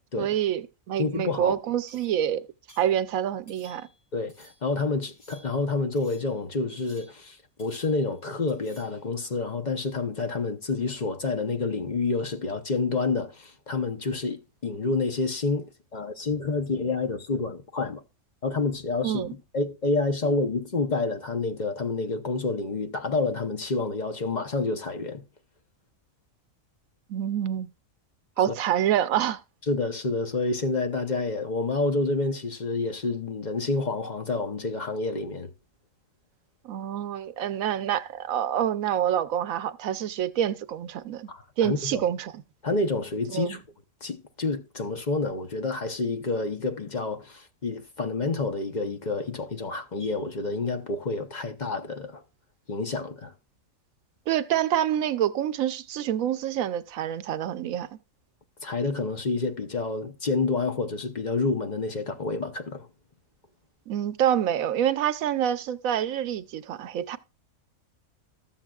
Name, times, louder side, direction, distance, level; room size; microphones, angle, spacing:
voice 1, 0.2-2.5 2.8-3.9 19.0-19.3 27.1-27.7 28.4-29.4 36.6-41.3 41.6-42.4 43.3-43.6 54.3-57.9 63.9-67.2, right 10 dB, 75° right, 1.1 m, -27 dB
voice 2, 1.0-1.6 4.1-18.0 18.4-19.2 19.5-25.2 28.5-28.6 29.7-35.5 41.3-42.0 42.6-43.6 44.0-52.2 52.7-53.3 58.6-62.9, left 3 dB, 40° left, 0.8 m, -28 dB
sound 1, 1.9-2.3 2.7-3.0 3.5-4.0 4.3-4.7 5.1-5.7 6.0-6.4 6.8-7.3 7.6-8.1 8.5-9.0, left 1 dB, 65° left, 6.3 m, -56 dB
13.5 x 7.2 x 2.4 m
omnidirectional pair, 1.4 m